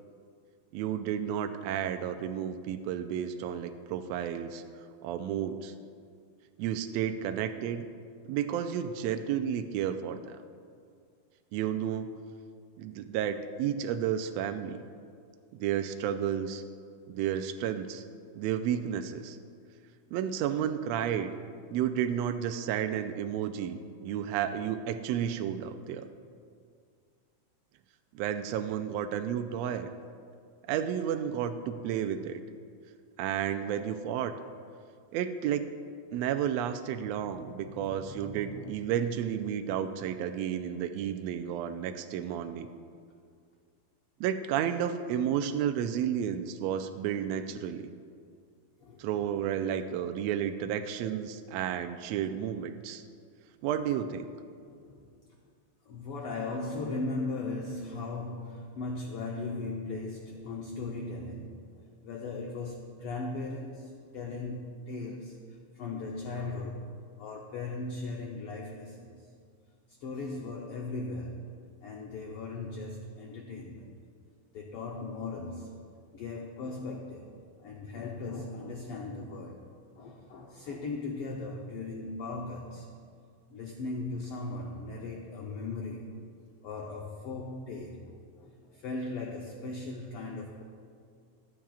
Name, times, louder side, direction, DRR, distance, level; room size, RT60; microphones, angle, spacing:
voice 1, 0.7-4.6 5.0-5.7 6.6-7.9 8.3-10.4 11.5-12.2 12.8-14.8 15.5-16.6 17.1-18.0 18.4-19.4 20.1-21.3 21.7-26.1 28.1-29.9 30.7-32.4 33.2-34.4 35.1-35.7 36.1-42.7 44.2-47.9 49.0-53.0 53.6-54.3, right 9 dB, 85° right, 8 dB, 1.5 m, -32 dB
voice 2, 37.3-38.8 48.8-49.4 54.7-55.1 55.8-65.4 65.7-66.9 67.2-69.3 69.9-71.5 71.8-74.0 74.5-75.7 76.1-77.3 77.6-79.7 80.0-82.9 83.5-86.1 86.6-90.6, left 3 dB, 75° left, 0 dB, 1.3 m, -38 dB
23.5 x 8.9 x 2.4 m, 2.2 s
omnidirectional pair, 3.5 m